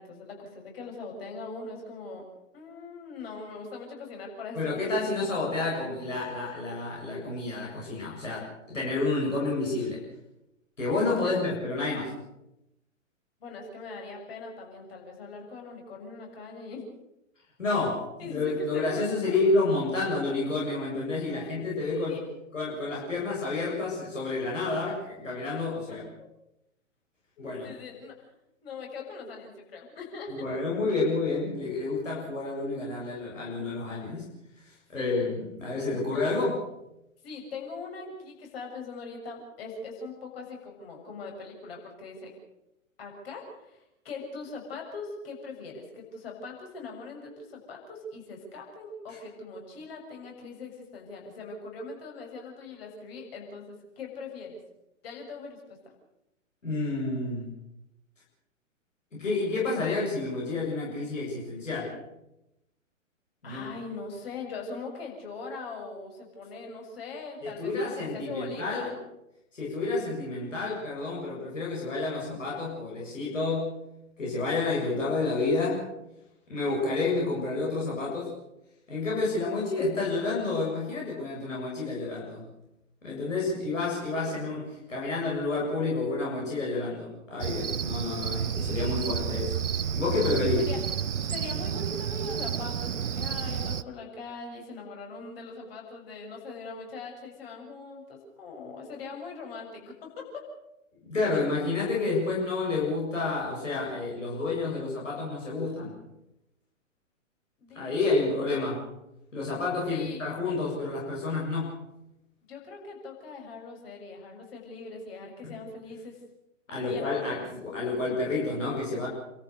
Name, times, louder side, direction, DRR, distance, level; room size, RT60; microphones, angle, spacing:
voice 1, 0.0-2.2 2.5-4.7 11.2-11.5 13.4-16.9 18.2-19.4 21.3-22.2 25.9-26.3 27.4-28.3 28.6-30.3 34.9-35.2 36.1-36.2 37.2-42.3 43.0-53.6 54.0-54.6 55.0-55.6 63.4-68.9 83.9-84.4 90.4-90.8 91.3-99.9 100.3-100.4 107.6-108.0 109.9-110.3 112.5-116.2 116.9-117.5, left 3 dB, 50° left, 1 dB, 7.0 m, -41 dB
voice 2, 4.6-10.0 10.8-12.2 17.6-22.1 22.5-26.1 27.4-27.7 30.3-34.3 34.6-36.6 49.1-49.2 56.6-57.5 59.1-62.0 63.4-63.7 67.4-68.9 69.5-73.8 74.2-75.9 76.5-78.3 78.9-82.5 83.0-89.6 89.9-90.6 101.1-106.0 107.7-108.9 109.3-111.8 115.4-115.6 116.7-119.1, left 3 dB, 70° left, -4 dB, 7.4 m, -29 dB
Cricket, 87.4-93.8, right 8 dB, 65° right, 0.8 m, -31 dB
29.0 x 14.0 x 6.7 m, 0.88 s
figure-of-eight pair, 120°, 39 cm